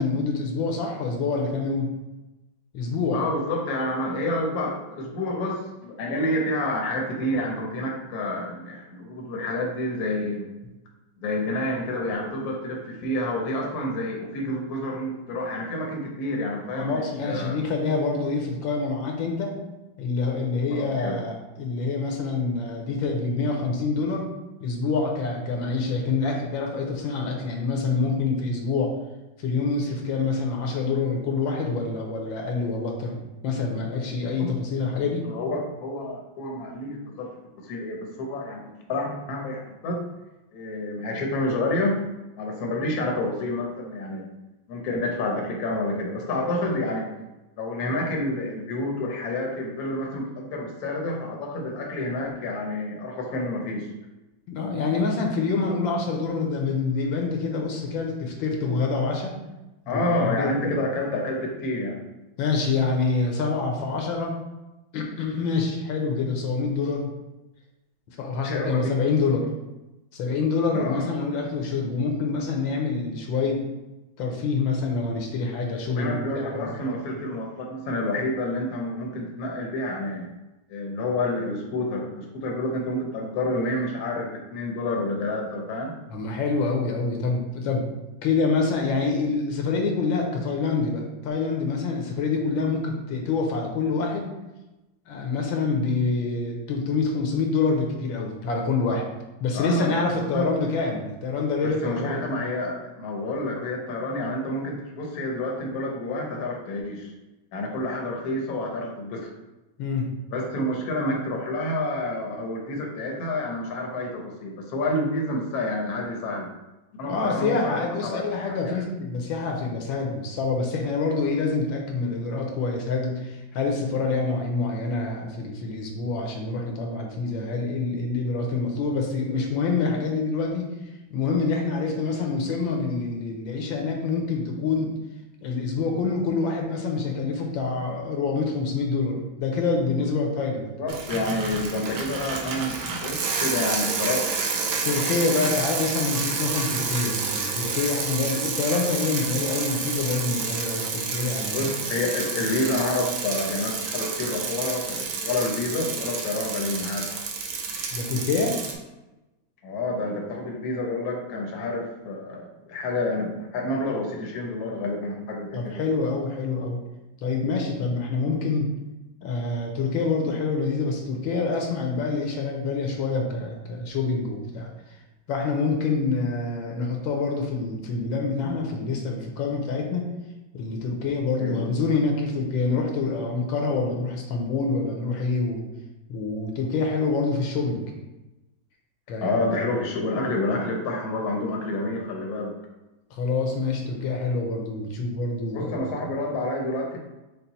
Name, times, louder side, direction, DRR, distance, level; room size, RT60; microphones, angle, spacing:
voice 1, 0.0-1.9 2.7-3.2 16.8-19.6 20.0-24.3 24.6-29.0 29.4-33.2 33.4-35.3 54.5-59.4 59.9-60.8 62.4-64.4 64.9-67.1 68.1-69.5 70.1-73.6 74.2-76.8 86.1-87.9 88.2-94.3 95.1-99.1 99.4-102.2 109.8-110.1 117.0-130.7 131.1-134.9 135.4-140.7 144.8-151.7 157.9-158.6 165.5-166.8 167.2-168.7 169.2-174.7 175.3-180.1 180.5-185.6 186.1-187.9 189.1-189.5 193.1-195.9, left 4 dB, 80° left, 1 dB, 1.5 m, -26 dB
voice 2, 3.1-10.5 11.2-17.6 20.7-21.2 34.4-34.5 35.2-37.3 37.6-38.6 38.9-39.9 40.5-42.0 42.4-44.3 44.7-47.1 47.6-53.9 59.9-62.0 68.4-69.0 70.7-71.1 75.9-80.3 80.7-85.9 99.5-100.5 101.8-107.1 107.5-109.3 110.3-116.5 117.0-118.8 140.8-144.9 151.5-157.1 159.6-165.8 181.4-181.6 189.2-192.5 195.5-197.0, left 1 dB, 60° left, 1 dB, 1.1 m, -29 dB
Bicycle, 140.9-158.7, right 5 dB, 85° right, 1.5 m, -29 dB
5.3 x 2.5 x 4.0 m, 1.0 s
omnidirectional pair, 2.2 m